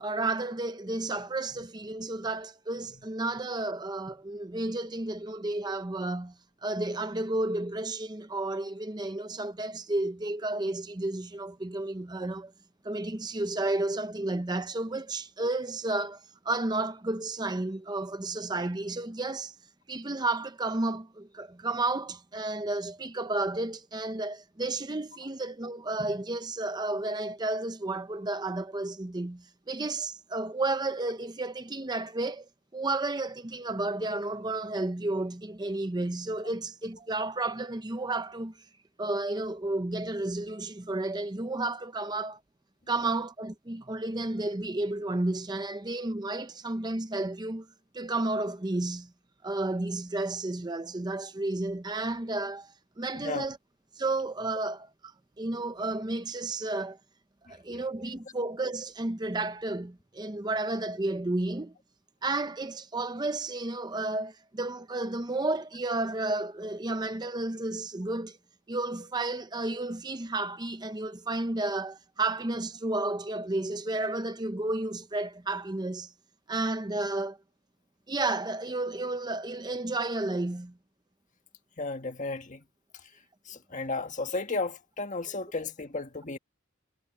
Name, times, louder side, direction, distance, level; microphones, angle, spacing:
voice 1, 0.0-6.3 6.6-12.5 12.8-19.5 19.9-38.5 39.0-42.4 42.9-47.7 47.9-49.1 49.4-53.6 54.0-55.1 55.4-57.0 57.5-61.7 62.2-68.4 68.7-76.1 76.5-77.4 78.1-80.7, right 2 dB, 20° right, 0.7 m, -32 dB
voice 2, 53.2-53.5 57.5-57.6 81.8-82.6 82.9-83.0 83.4-86.4, left 3 dB, 40° left, 1.7 m, -34 dB
head